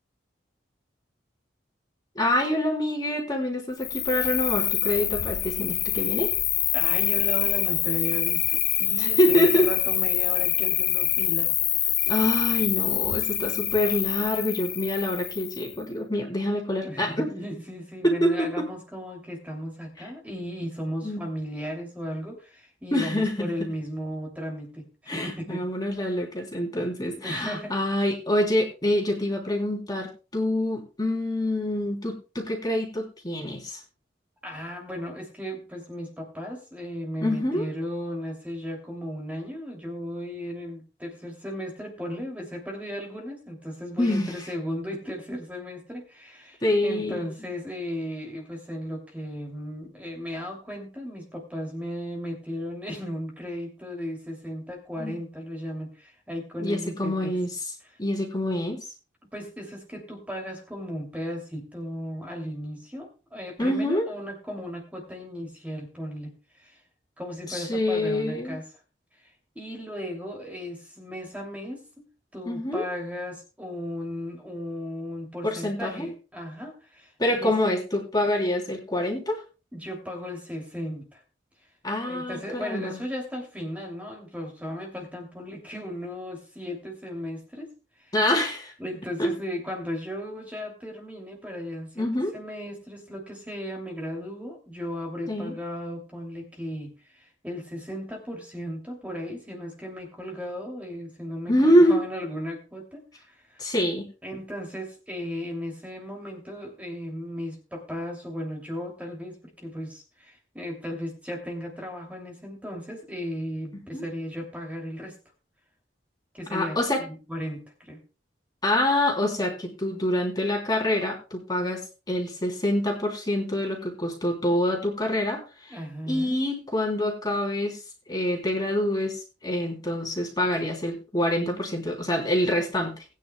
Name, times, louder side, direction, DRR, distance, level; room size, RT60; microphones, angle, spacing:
voice 1, 2.1-6.3 9.0-9.7 12.1-17.3 18.0-18.7 21.0-21.2 22.9-23.5 25.1-33.8 37.2-37.7 44.0-44.4 46.6-47.2 55.0-55.1 56.6-57.5 58.0-58.8 63.6-64.1 67.5-68.6 72.4-72.8 75.4-76.1 77.2-79.4 81.8-83.0 88.1-88.7 89.2-89.3 92.0-92.3 95.3-95.6 101.5-102.0 103.6-104.1 113.9-114.0 116.5-117.0 118.6-125.8 126.1-127.8 128.1-133.0, left 1 dB, 20° left, 0 dB, 3.2 m, -26 dB
Cricket, 3.8-15.8, left 12 dB, 60° left, 1.8 m, -25 dB
voice 2, 6.7-11.5 11.8-11.9 16.8-25.7 27.2-27.7 34.4-57.4 57.8-58.0 59.3-66.8 67.2-68.7 69.2-72.1 72.3-77.7 79.7-81.2 82.0-87.7 88.0-88.1 88.8-92.1 92.3-103.6 104.2-115.2 116.3-118.0 125.7-126.4, equal, 10° right, 1 dB, 2.8 m, -36 dB
19.5 x 9.8 x 2.3 m, 0.32 s
head